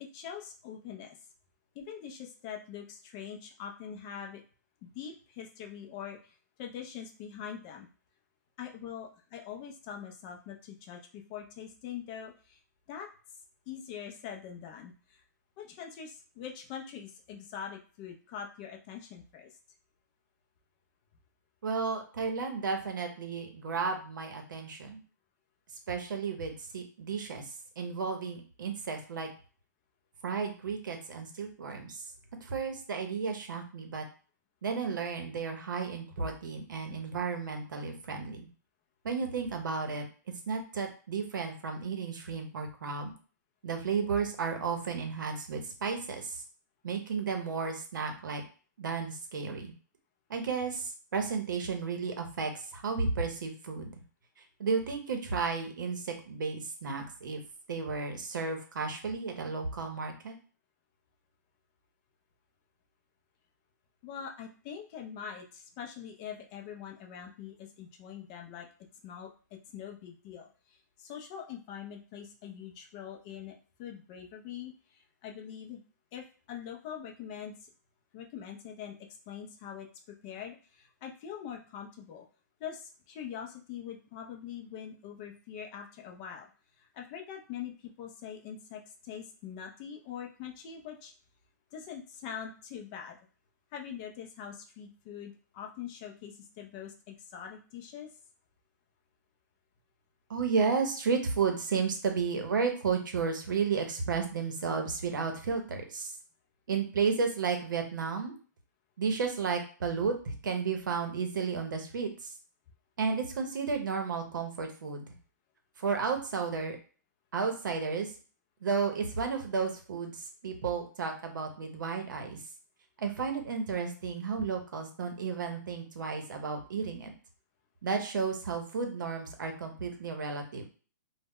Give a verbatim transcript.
It shows openness. Even dishes that look strange often have deep history or traditions behind them. I will I always tell myself not to judge before tasting, though that's easier said than done. Which countries which country's exotic food caught your attention first? Well, Thailand definitely grabbed my attention, especially with si- dishes involving insects like fried crickets and silkworms. At first, the idea shocked me, but then I learned they are high in protein and environmentally friendly. When you think about it, it's not that different from eating shrimp or crab. The flavors are often enhanced with spices, making them more snack like than scary. I guess presentation really affects how we perceive food. Do you think you'd try insect based snacks if they were served casually at a local market? Well, I think I might, especially if everyone around me is enjoying them like it's no it's no big deal. Social environment plays a huge role in food bravery. I believe if a local recommends recommends it and explains how it's prepared, I'd feel more comfortable. Plus, curiosity would probably win over fear after a while. I've heard that many people say insects taste nutty or crunchy, which doesn't sound too bad. Have you noticed how street food often showcases the most exotic dishes? Oh, yes, street food seems to be where cultures really express themselves without filters. In places like Vietnam, dishes like balut can be found easily on the streets, and it's considered normal comfort food. For outsider, outsiders, though it's one of those foods people talk about with wide eyes. I find it interesting how locals don't even think twice about eating it. That shows how food norms are completely relative.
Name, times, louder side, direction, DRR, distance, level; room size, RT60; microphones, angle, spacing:
voice 1, 0.0-1.2 1.8-4.4 4.8-7.9 8.6-12.6 12.9-13.1 13.7-15.2 15.6-19.5 64.0-68.7 69.0-70.5 71.0-75.8 76.1-77.7 78.1-79.0 79.3-79.9 80.2-82.3 82.6-86.5 86.8-91.1 91.7-93.2 93.7-98.1, left 8 dB, 25° left, 1 dB, 0.3 m, -43 dB
voice 2, 21.6-25.0 25.9-29.3 30.2-32.0 32.4-34.0 34.6-38.5 39.0-40.0 40.5-43.1 43.6-46.4 46.8-48.4 48.8-49.7 50.3-53.9 54.6-57.4 57.7-60.3 100.3-106.1 106.7-108.4 109.0-112.3 113.0-115.1 115.8-116.8 117.3-118.1 118.6-122.4 123.0-127.1 127.8-130.6, right 5 dB, 80° right, 4 dB, 0.7 m, -33 dB
2.0 x 2.0 x 3.5 m, 0.39 s
hypercardioid pair, 160°, 10 cm